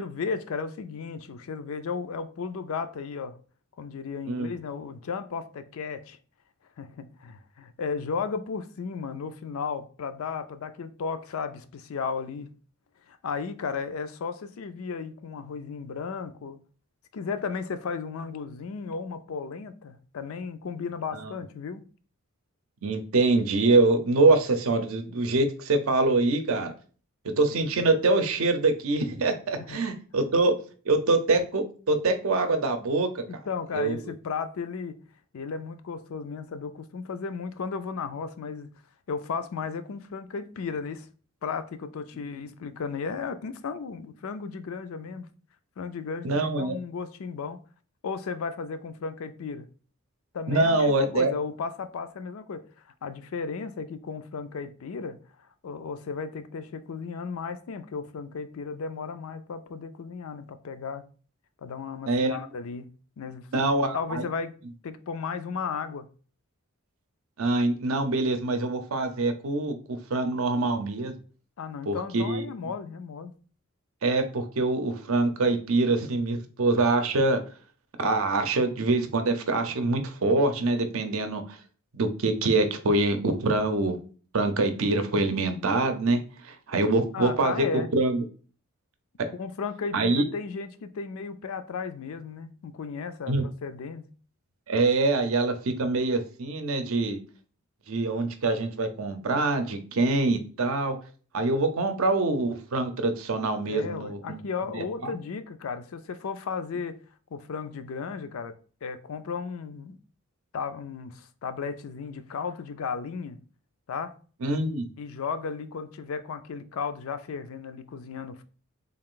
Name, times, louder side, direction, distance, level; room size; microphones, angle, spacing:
voice 1, 0.0-3.4 3.8-6.2 6.8-12.5 13.1-16.6 17.1-21.8 29.6-29.8 33.3-35.0 35.3-38.7 39.1-41.1 41.4-45.3 45.8-47.6 48.0-49.7 50.3-52.6 53.0-55.2 55.6-61.0 61.6-63.5 63.9-64.5 64.8-66.1 71.6-73.3 87.1-87.9 89.3-94.0 103.7-107.0 107.3-108.5 108.8-110.0 110.5-113.4 113.9-114.1 115.0-118.4, left 5 dB, 70° left, 0.4 m, -34 dB
voice 2, 22.8-26.7 27.2-30.5 30.9-33.2 33.7-33.9 46.2-46.8 50.5-51.3 62.1-62.4 63.5-64.2 67.4-71.1 71.9-72.5 74.0-77.4 78.0-81.4 81.9-84.0 84.3-88.2 89.9-90.2 93.3-93.4 94.7-97.2 97.9-101.0 101.3-104.4 104.7-105.1 114.4-114.9, right 2 dB, 65° right, 0.6 m, -25 dB
3.6 x 2.4 x 3.7 m
head